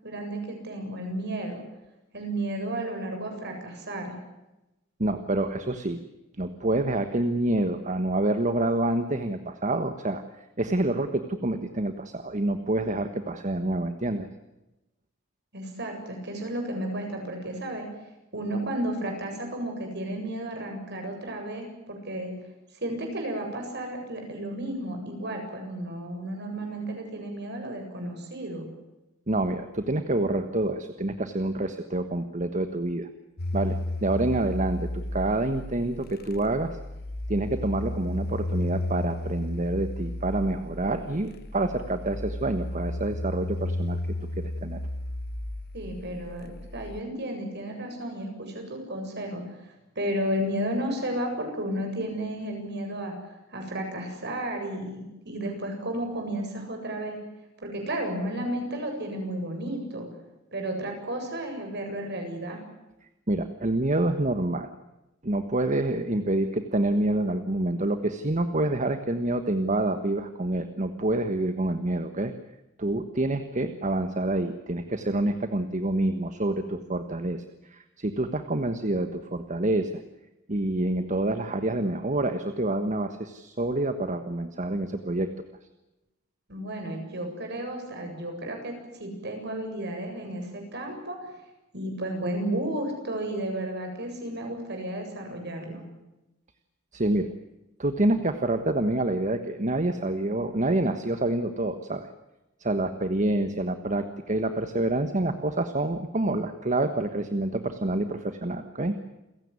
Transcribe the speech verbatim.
grande que tengo, el miedo, el miedo a lo largo a fracasar. No, pero eso sí, no puedes dejar que el miedo a no haber logrado antes en el pasado, o sea, ese es el error que tú cometiste en el pasado y no puedes dejar que pase de nuevo, ¿entiendes? Exacto, es que eso es lo que me cuesta, porque, ¿sabes? Uno cuando fracasa como que tiene miedo a arrancar otra vez porque siente que le va a pasar le- lo mismo. Igual, pues uno, uno normalmente le tiene miedo a lo desconocido. No, mira, tú tienes que borrar todo eso, tienes que hacer un reseteo completo de tu vida, ¿vale? De ahora en adelante, tú, cada intento que tú hagas, tienes que tomarlo como una oportunidad para aprender de ti, para mejorar y para acercarte a ese sueño, pues a ese desarrollo personal que tú quieres tener. Sí, pero o sea, yo entiendo y tienes razón y escucho tus consejos, pero el miedo no se va porque uno tiene el miedo a, a fracasar y, y después cómo comienzas otra vez. Porque claro, uno en la mente lo tiene muy bonito, pero otra cosa es verlo en realidad. Mira, el miedo es normal. No puedes impedir que tener miedo en algún momento. Lo que sí no puedes dejar es que el miedo te invada, vivas con él. No puedes vivir con el miedo, ¿ok? Tú tienes que avanzar ahí. Tienes que ser honesta contigo mismo sobre tus fortalezas. Si tú estás convencida de tus fortalezas y en todas las áreas de mejora, eso te va a dar una base sólida para comenzar en ese proyecto, pues. Bueno, yo creo, o sea, yo creo que sí tengo habilidades en ese campo y pues buen gusto y de verdad que sí me gustaría desarrollarlo. Sí, mira, tú tienes que aferrarte también a la idea de que nadie sabió, nadie nació sabiendo todo, ¿sabes? O sea, la experiencia, la práctica y la perseverancia en las cosas son como las claves para el crecimiento personal y profesional, ¿ok?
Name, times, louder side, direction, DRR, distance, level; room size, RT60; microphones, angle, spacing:
voice 1, 0.0-1.6 2.1-4.2 15.5-17.9 18.3-22.3 22.8-28.7 45.7-49.4 50.0-53.1 53.5-57.2 57.6-60.1 60.5-62.6 86.5-91.4 91.7-95.8, right 1 dB, 60° right, 4 dB, 7.8 m, -33 dB
voice 2, 5.0-6.0 6.4-10.2 10.6-14.3 29.3-33.1 33.5-36.8 37.3-44.0 44.4-44.8 63.3-64.7 65.2-72.3 72.8-80.0 80.5-85.3 96.9-97.3 97.8-102.1 102.6-109.0, right 2 dB, 40° right, 9 dB, 1.4 m, -27 dB
sound 1, 33.4-47.0, left 1 dB, 55° left, 1.2 m, -33 dB
29.0 x 16.0 x 9.7 m, 0.98 s
head